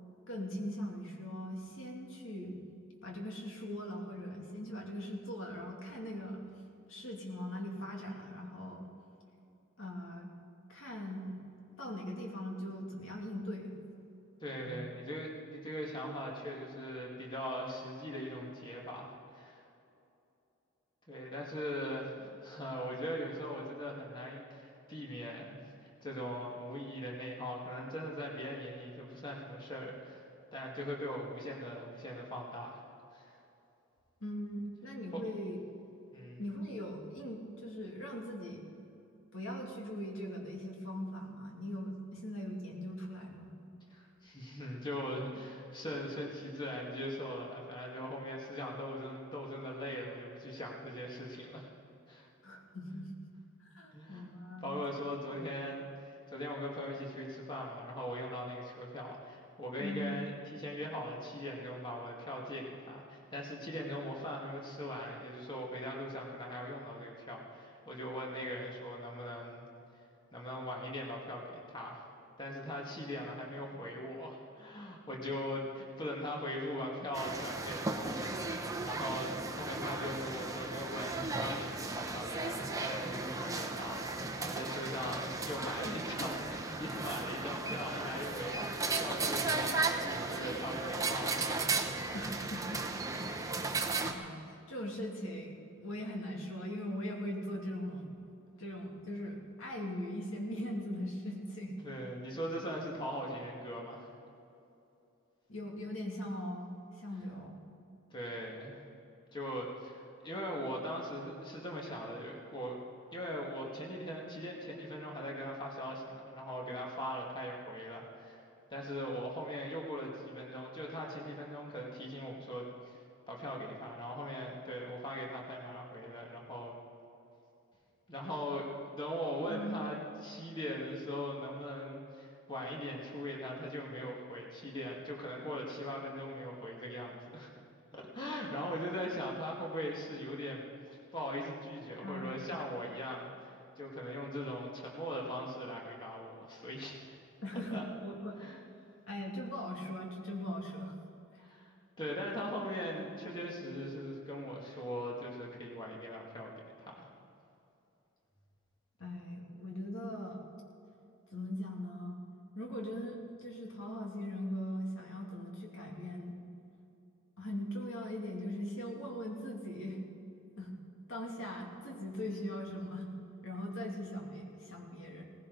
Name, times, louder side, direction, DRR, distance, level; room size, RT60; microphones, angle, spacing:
voice 1, 0.3-2.6 3.0-6.4 6.9-8.9 9.8-10.3 10.7-11.4 11.8-13.8 14.6-14.8 34.2-35.6 36.4-38.6 39.3-43.6 52.4-53.1 53.7-54.7 59.8-60.2 73.7-73.8 92.1-92.8 93.3-93.6 94.0-98.2 98.6-101.8 105.5-107.6 129.5-129.9 142.0-142.4 147.4-148.4 149.1-151.0 151.3-151.5 152.9-153.1 159.0-160.4 161.3-162.2 162.5-166.3 167.4-170.0 170.6-170.8 171.1-173.1 173.4-175.2, equal, 70° left, 0 dB, 2.5 m, -40 dB
voice 2, 14.4-19.6 21.1-25.6 26.0-30.2 30.5-32.8 33.1-33.3 35.1-35.2 36.1-36.4 43.9-51.7 52.1-52.3 53.9-54.3 54.6-69.6 70.3-72.1 72.4-92.0 101.8-104.1 108.1-108.8 109.3-112.8 113.1-118.4 118.7-126.8 128.1-137.5 137.9-146.9 147.7-147.9 148.4-148.6 151.4-156.5 156.8-157.1, equal, 20° left, -2 dB, 1.9 m, -41 dB
sound 1, 77.1-94.1, right 3 dB, 15° right, 0.8 m, -36 dB
18.5 x 15.5 x 4.0 m, 2.7 s
head